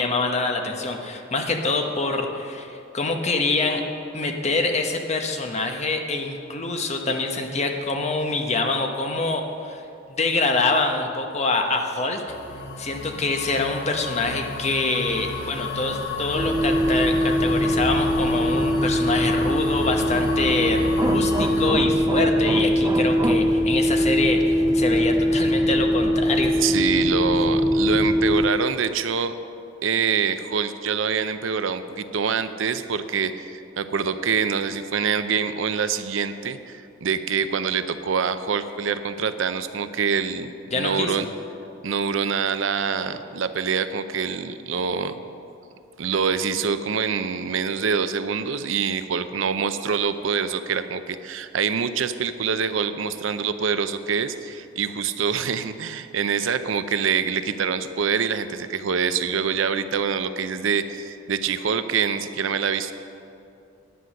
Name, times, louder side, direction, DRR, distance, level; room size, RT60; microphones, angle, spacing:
voice 1, 0.0-3.8 4.1-9.8 10.1-12.2 12.8-26.7 40.7-41.2, left 3 dB, 35° left, 4 dB, 1.0 m, -25 dB
sound 1, 12.3-21.7, left 3 dB, 70° left, 0.9 m, -32 dB
sound 2, 16.4-28.5, equal, 20° right, 0.5 m, -21 dB
voice 2, 26.6-29.3 29.8-41.2 41.8-45.1 46.0-62.9, right 6 dB, 70° right, 11 dB, 0.5 m, -25 dB
10.0 x 9.3 x 6.4 m, 2.6 s
head